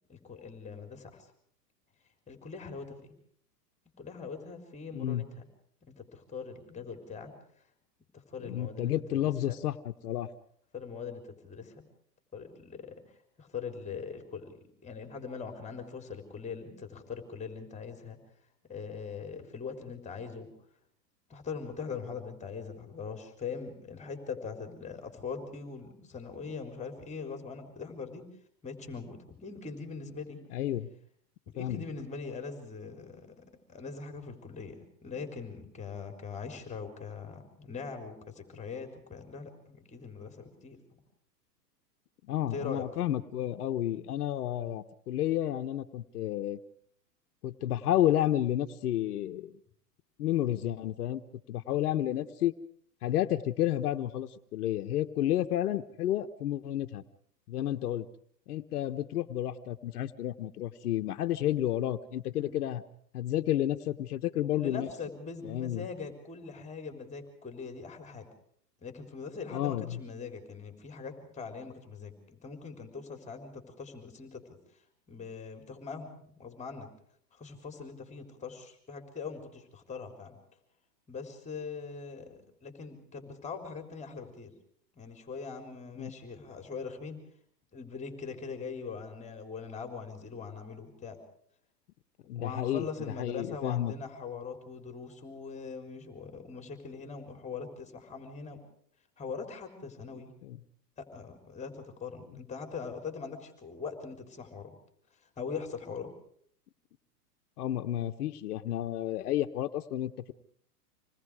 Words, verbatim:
الكو- المدرسة أحسن. الكلية حلاوتها في إيه؟ الكلية حلاوتها في مم. مرونتها. أنت بتختار الجدول بتاعك، بتختار المواد انت اللي أنت جبت اللفظ بتدرسها، الصح بصراحة. تختار المواد اللي أنت بتدرسها، تختار ال تختار ال الكل، يعني لحد ما لو كان عندك فرصة للكلية اللي أنت تختار الكلية اللي أنت عايزها آه، في الوقت اللي أنت عايزه، تحضر الم- تحضر المحاضرة اللي أنت عايزها تحضرهاش. فاهم الحتة بتاعت الأطفال دي والثانوية ومش عارف إيه غصب عنك بتحضر دي، مبقتش موجودة. يمكن دي بالنسبة لي ايوه يمكن دي فاهم. بالنسبة لي ألذ ألذ حاجة في الكلية. لكن ك... كعشرة وكلعب وكذكريات وك... لا لا، أكيد المدرسة بكتير طبعا. أنت إيه اه انا رأيك؟ فاهمك قوي. انا في الكلية يعني انا كنت كنت بحاول اعمل لنفسي ميموريز، يعني فاهم، كنت بحاول اعمل لنفسي حاجات افتكرها بعد ما اخلص الكليه. هي الكليه فعلا حلوه في مرونتها زي ما انت قلت. انت بتروح براحتك، مش عايز تروح ما تروحش، ما حدش هيجري وراك، انت كده كده هتذاكر لنفسك، مش هتذاكر برضه لنفسك لناس، فاهم. بمزاجك، كل حاجة بمزاجك، الكلية دي أحلى حاجة. لكن في المدرسة لحد ما اه كانتش بمزاجك، يعني في حاجات فعليا ما كانتش بمزاجك. انت ممكن كان توصل ساعات انت بتختارش المدرسين اللي انت ت- ب- بتاخد معاهم غصب عنك، ما تختارش الفصل اللي انت فيه، ما تختارش في حاجات كتير قوي ما كنتش بتختارها فعلا. بس آه، لكن كانت بتتعوض بحاجات تانية أحلى بكتير. يعني شوية يا عم ماشي، ح- شوية رخمين، البريك كده كده جاي وهن- وهنلعبه وهننزله وهنعمله وبتاع، ده حقيقي وهنخلص ده حقيقي المدرسة فاهمك. وعندنا حوارات ودروس ومش- ومشاكل هنا وحوارات تسمعها من هنا، حوارات حتى ثانوي. لا لا تتقارن، انت حتى دلوقتي ما عندكش ف- وقت ان انت تسمع حوارات او يحصل حوارات. اه ما ما فيش احنا اي حوارات اصلا. انت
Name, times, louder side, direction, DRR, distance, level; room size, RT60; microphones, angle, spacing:
voice 1, 0.1-1.3 2.3-3.2 4.0-5.4 5.8-7.3 8.1-9.6 10.7-11.8 12.3-18.2 18.7-20.5 21.3-28.2 28.6-30.4 31.5-33.3 33.7-40.8 42.5-42.9 62.4-62.6 64.6-68.3 68.8-74.6 75.1-76.9 77.3-80.4 81.1-84.5 85.0-87.2 87.7-91.2 92.3-98.6 99.2-100.3 101.0-104.7 105.4-106.1, left 5 dB, 15° left, 5 dB, 4.1 m, -42 dB
voice 2, 4.9-5.2 8.4-10.3 30.5-30.9 31.6-31.8 42.2-46.6 47.4-49.6 50.2-51.2 51.5-52.5 53.0-57.0 57.5-58.1 58.5-62.8 63.1-64.9 65.4-65.8 69.5-70.0 86.0-86.1 92.3-93.9 100.4-100.6 107.6-110.3, left 12 dB, 65° left, 10 dB, 1.4 m, -31 dB
27.5 x 20.0 x 5.0 m, 0.63 s
hypercardioid pair, 120°, 49 cm